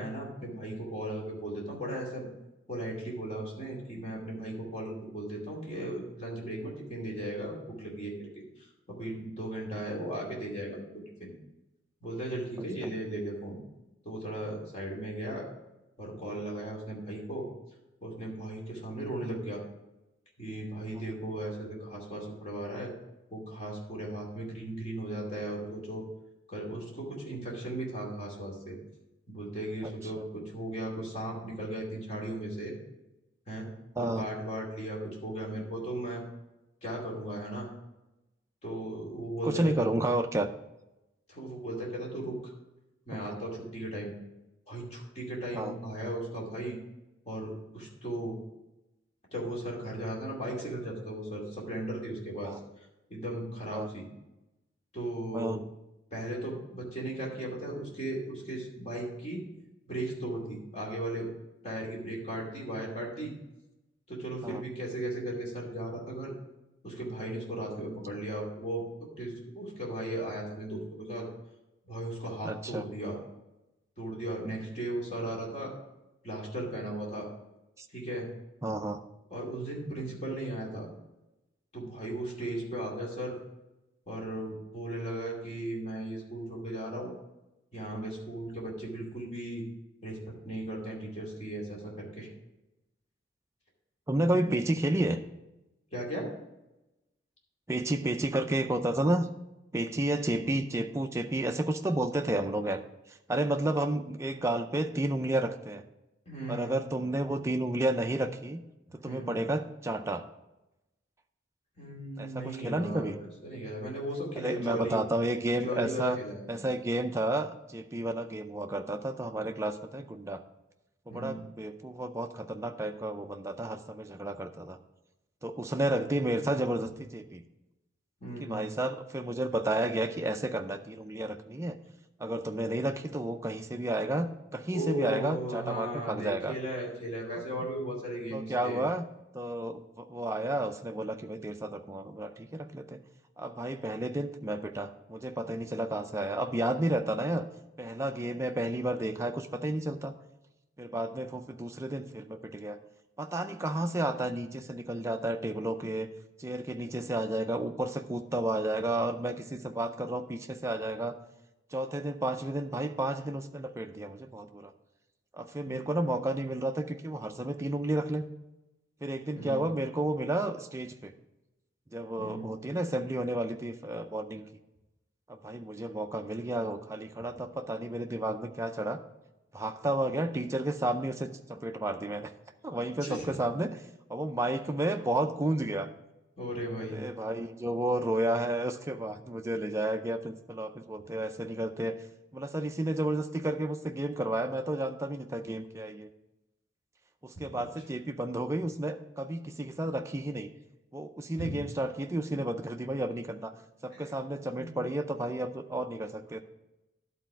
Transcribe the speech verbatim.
मैं ना अपने भाई को कॉल करके बोल देता हूँ, बड़ा ऐसा पोलाइटली बोला उसने कि मैं अपने भाई को कॉल करके बोल देता हूँ कि लंच ब्रेक में टिफिन दे जाएगा, भूख लगी है करके। अभी दो घंटा है, वो आके दे जाएगा मेरे को टिफिन। बोलता है चल ठीक है, ये अच्छा। ले ले ले फोन। तो वो थोड़ा साइड में गया और कॉल लगाया उसने भाई को। उसने भाई के सामने रोने लग गया कि भाई हाँ। देखो ऐसे ऐसे घास वास उखड़वा रहा है। वो घास पूरे हाथ में ग्रीन ग्रीन हो जाता है, और कुछ वो कर, उसको कुछ इन्फेक्शन भी था घास वास से। बोलते हैं कि उसे तो अच्छा। कुछ हो गया, कुछ सांप निकल गया इतनी झाड़ियों में से। हैं। और हाँ। काट वाट लिया, कुछ हो गया मेरे को, तो मैं क्या करूंगा, है ना। तो वो कुछ बोलता है नहीं कि करूंगा और क्या। तो वो बोलता है, कहता तू रुक, मैं आता हूँ छुट्टी के टाइम। भाई छुट्टी के टाइम हाँ। आया उसका भाई। और कुछ तो, जब वो सर घर जाता था ना, बाइक से घर जाता था वो सर, स्प्लेंडर थी उसके हाँ। पास, एकदम खराब हाँ। सी। तो हाँ। पहले तो बच्चे ने क्या किया पता है, उसके उसके बाइक की ब्रेक्स तोड़ दी, आगे वाले टायर की ब्रेक काट दी, वायर काट दी। तो चलो फिर हाँ। भी कैसे कैसे करके सर जा रहा था घर। उसके भाई ने उसको रास्ते में पकड़ लिया, वो अपने उसका भाई आया था अपने दोस्तों के साथ। भाई उसका हाथ तोड़ अच्छा। दिया, तोड़ दिया। नेक्स्ट डे वो सर आ रहा था, प्लास्टर पहना हुआ था, ठीक है। हाँ। हाँ। और उस दिन प्रिंसिपल नहीं आया था। तो भाई वो स्टेज पे आ गया सर, और बोलने लगा कि मैं ये स्कूल छोड़ के जा रहा हूँ, यहाँ के स्कूल के बच्चे बिल्कुल भी रिस्पेक्ट नहीं करते हैं टीचर्स की, ऐसा ऐसा करके। तुमने कभी पेची खेली है? क्या क्या। पेची पेची करके एक होता था ना। पेची या चेपी, चेपू, चेपी, ऐसे कुछ तो बोलते थे हम लोग यार। अरे मतलब हम एक गाल पे तीन उंगलियां रखते हैं, और हम्म अगर तुमने वो तीन उंगलियां नहीं रखी तो तुम्हें हम्म पड़ेगा चांटा। हम्म, ऐसा कुछ नहीं खेला नहीं कभी? यार, ऐसा नहीं खेला मैंने, वो सब खेला अरे है, मैं जॉली बताता हूँ, एक गेम जॉली वाला ऐसा खेला है। ऐसा एक गेम था। चेपी वाला गेम हुआ करता था, तो हमारे क्लास में था एक गुंडा। वो बड़ा हम्म बेवकूफ और बहुत खतरनाक टाइप का वो बंदा था, हर समय झगड़ा करता था। तो उसने रख दी मेरे साथ जबरदस्ती चेपी, कि हम्म भाई साहब, फिर मुझे बताया गया कि ऐसे करना है, तीन उंगलियां रखनी है। अगर तुमने नहीं रखी तो वो कहीं से भी आएगा, कहीं से भी आएगा, ओ चाटा मार के हाँ, भाग देख जाएगा। खेला है खेला है, तो, वैसे और भी बहुत सारे तो गेम्स क्या थे। हुआ? तो वो वो आया, उसने बोला कि भाई तेरे साथ रखूंगा, मैं बोला ठीक है रख लेते हैं। अब भाई पहले दिन मैं पिटा, मुझे पता ही नहीं चला कहाँ से आया, अब याद नहीं रहता ना यार। पहला गेम है, पहली बार देखा है, कुछ पता ही नहीं चलता। फिर बाद में वो फिर दूसरे दिन फिर मैं पिट गया। पता नहीं कहाँ से आता है, नीचे से निकल जाता है टेबलों के, चेयर के नीचे से आ जाएगा, ऊपर से कूदता हुआ आ जाएगा, और मैं किसी से बात कर रहा हूँ पीछे से आ जाएगा। चौथे दिन, पांचवें दिन, भाई पांच दिन उसने लपेट दिया मुझे बहुत बुरा। अब फिर मेरे को ना मौका नहीं मिल रहा था, क्योंकि वो हर समय तीन उंगली रख ले। फिर एक दिन क्या हुआ, हम्म मेरे को वो मिला स्टेज पे, जब हम्म होती है ना असेंबली होने वाली थी मॉर्निंग की। अब भाई मुझे मौका मिल गया, वो खाली खड़ा था, पता नहीं मेरे दिमाग में क्या चढ़ा, भागता हुआ गया टीचर के सामने, उसे चपेट मार दी मैंने वहीं पे सबके सामने। और वो माइक में बहुत गूंज गया। ओरे भाई। अरे भाई जो वो रोया है, उसके बाद मुझे ले जाया गया प्रिंसिपल ऑफिस, बोलते हैं ऐसे नहीं करते। बोला सर इसी ने जबरदस्ती करके मुझसे गेम करवाया, मैं तो जानता भी नहीं था गेम क्या है ये। उसके बाद से अच्छा। चेपी बंद हो गई, उसने कभी किसी के साथ रखी ही नहीं। वो उसी ने गेम स्टार्ट की थी, उसी ने बंद कर दी, भाई अब नहीं करना। सबके सामने चमेट पड़ी है तो भाई अब और नहीं कर सकते।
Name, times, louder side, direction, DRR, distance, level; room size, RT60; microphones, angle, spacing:
voice 1, 0.0-2.3 2.7-8.3 8.9-10.9 11.2-11.3 12.0-13.6 14.0-15.5 16.0-17.5 18.0-19.6 20.4-22.9 23.3-26.0 26.5-28.8 29.3-32.7 33.5-33.7 34.0-36.2 36.8-37.7 38.6-39.8 41.3-42.4 43.1-44.1 44.7-46.8 47.3-48.4 49.3-52.6 53.1-54.0 54.9-55.6 56.1-59.4 59.9-61.3 61.6-63.3 64.1-66.3 66.8-68.8 69.2-71.2 71.8-73.2 74.0-75.7 76.2-77.3 77.9-78.3 79.3-80.9 81.7-83.3 84.1-87.1 87.7-89.6 90.0-92.3 95.9-96.3 106.3-106.8 109.0-109.3 111.8-115.0 115.6-116.7 121.1-121.5 128.2-128.6 134.7-138.8 165.6-165.8 169.3-169.7 172.2-172.5 183.0-183.4 186.4-187.0 197.5-197.6 201.4-201.5 203.9-204.0 204.5-204.7, right 1 dB, 35° left, -2 dB, 2.4 m, -36 dB
voice 2, 34.0-34.3 39.4-40.5 45.5-45.7 52.4-52.6 53.7-53.9 55.3-55.6 64.4-64.6 72.4-72.9 77.8-77.9 78.6-79.0 94.1-95.2 97.7-99.3 99.7-102.8 103.3-105.8 106.5-108.6 108.9-110.3 112.2-113.2 114.4-116.2 116.5-120.4 121.1-124.8 125.4-127.4 128.4-131.8 132.2-136.6 137.3-137.4 138.3-139.0 139.3-143.0 143.4-147.4 147.8-150.1 150.8-152.8 153.2-156.1 156.4-161.2 161.7-164.7 165.4-168.2 169.0-171.1 171.9-174.5 175.3-179.0 179.5-182.3 182.6-183.8 184.1-185.9 186.9-192.0 192.3-196.1 197.2-200.5 200.9-203.5 203.8-206.4, right 1 dB, 15° right, 6 dB, 0.4 m, -32 dB
11.5 x 4.1 x 5.9 m, 0.96 s
head